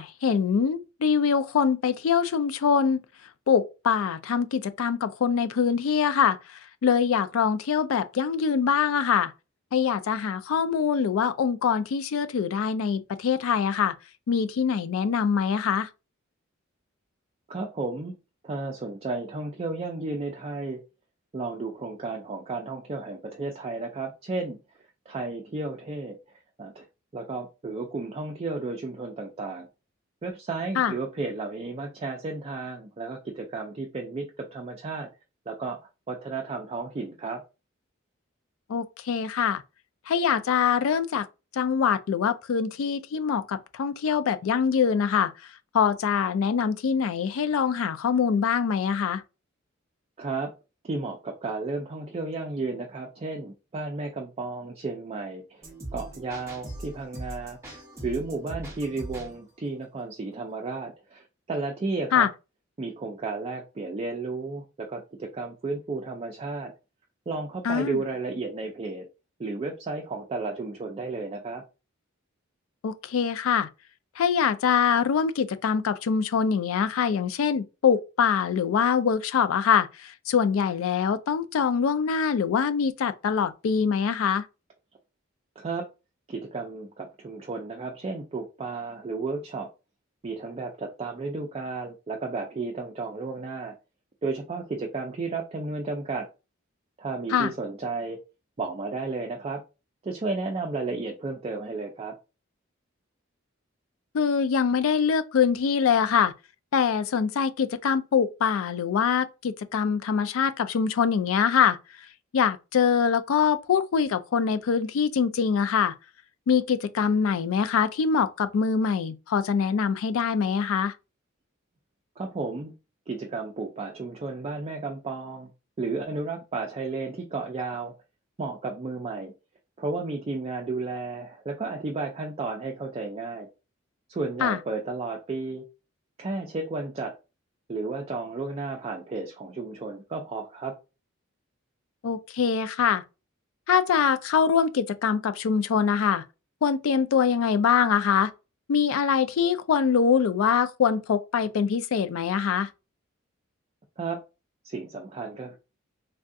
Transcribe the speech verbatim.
เห็นรีวิวคนไปเที่ยวชุมชนปลูกป่าทำกิจกรรมกับคนในพื้นที่อะค่ะเลยอยากลองเที่ยวแบบยั่งยืนบ้างอะค่ะถ้าอยากจะหาข้อมูลหรือว่าองค์กรที่เชื่อถือได้ในประเทศไทยอะค่ะมีที่ไหนแนะนำไหมอะคะครับผมถ้าสนใจท่องเที่ยวยั่งยืนในไทยลองดูโครงการของการท่องเที่ยวแห่งประเทศไทยนะครับเช่นไทยเที่ยวเท่อ่าแล้วก็หรือว่ากลุ่มท่องเที่ยวโดยชุมชนต่างๆเว็บไซต์ค่ะหรือว่าเพจเหล่านี้มักแชร์เส้นทางแล้วก็กิจกรรมที่เป็นมิตรกับธรรมชาติแล้วก็วัฒนธรรมท้องถิ่นครับ โอเคค่ะถ้าอยากจะเริ่มจากจังหวัดหรือว่าพื้นที่ที่เหมาะกับท่องเที่ยวแบบยั่งยืนนะคะพอจะแนะนำที่ไหนให้ลองหาข้อมูลบ้างไหมอะคะครับที่เหมาะกับการเริ่มท่องเที่ยวยั่งยืนนะครับเช่นบ้านแม่กำปองเชียงใหม่เกาะยาวที่พังงาหรือหมู่บ้านคีรีวงศ์ที่นครศรีธรรมราชแต่ละที่อะคค่ะรับมีโครงการแลกเปลี่ยนเรียนรู้แล้วก็กิจกรรมฟื้นฟูธรรมชาติลองเข้าไปดูอ่า รายละเอียดในเพจหรือเว็บไซต์ของแต่ละชุมชนได้เลยนะครับ โอเคค่ะ ถ้าอยากจะร่วมกิจกรรมกับชุมชนอย่างเงี้ยค่ะ อย่างเช่นปลูกป่าหรือว่าเวิร์กช็อปอะค่ะ ส่วนใหญ่แล้วต้องจองล่วงหน้าหรือว่ามีจัดตลอดปีไหมอะคะครับกิจกรรมกับชุมชนนะครับเช่นปลูกป่าหรือเวิร์กช็อปมีทั้งแบบจัดตามฤดูกาลแล้วก็แบบที่ต้องจองล่วงหน้าโดยเฉพาะกิจกรรมที่รับจำนวนจำกัดถ้ามีค่ะ ที่สนใจบอกมาได้เลยนะครับจะช่วยแนะนำรายละเอียดเพิ่มเติมให้เลยครับ คือยังไม่ได้เลือกพื้นที่เลยอะค่ะแต่สนใจกิจกรรมปลูกป่าหรือว่ากิจกรรมธรรมชาติกับชุมชนอย่างเงี้ยค่ะอยากเจอแล้วก็พูดคุยกับคนในพื้นที่จริงๆอะค่ะมีกิจกรรมไหนไหมคะที่เหมาะกับมือใหม่พอจะแนะนำให้ได้ไหมอะคะครับผมกิจกรรมปลูกป่าชุมชนบ้านแม่กำปองหรืออนุรักษ์ป่าชายเลนที่เกาะยาวเหมาะกับมือใหม่เพราะว่ามีทีมงานดูแลแล้วก็อธิบายขั้นตอนให้เข้าใจง่ายส่วนใหญ่ค่ะเปิดตลอดปีแค่เช็ควันจัดหรือว่าจองล่วงหน้าผ่านเพจของชุมชนก็พอครับ โอเคค่ะถ้าจะเข้าร่วมกิจกรรมกับชุมชนนะคะควรเตรียมตัวยังไงบ้างอะคะมีอะไรที่ควรรู้หรือว่าควรพกไปเป็นพิเศษไหมอะคะครับสิ่งสำคัญก็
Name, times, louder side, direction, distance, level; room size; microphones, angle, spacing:
voice 1, 0.0-3.0 3.5-6.4 6.8-9.3 9.7-13.9 14.3-15.9 30.8-30.9 38.7-39.6 40.1-41.3 41.5-45.3 45.7-49.2 62.1-62.3 67.6-68.0 72.8-73.7 74.2-84.4 97.3-97.5 104.1-106.3 106.7-111.8 112.3-115.9 116.5-120.9 134.4-134.6 142.0-143.0 143.7-146.2 146.6-148.3 148.7-152.7, left 7 dB, 75° left, 0.3 m, -24 dB
voice 2, 17.5-18.2 18.4-20.8 21.3-24.6 25.1-26.2 26.6-26.8 27.1-29.7 30.2-35.1 35.5-35.8 36.1-37.4 50.2-50.5 50.8-62.3 62.8-66.7 67.3-69.1 69.4-71.6 85.6-85.9 86.3-89.7 90.2-93.7 94.2-96.3 97.0-98.2 98.6-99.6 100.0-102.1 122.2-122.7 123.1-125.5 125.8-127.9 128.4-129.3 129.8-133.5 134.1-135.6 136.2-137.1 137.7-140.7 154.0-154.2 154.6-155.6, right 3 dB, 30° right, 0.4 m, -33 dB
sound 1, 55.6-59.4, right 1 dB, 15° right, 1.0 m, -40 dB
3.4 x 2.4 x 2.6 m
head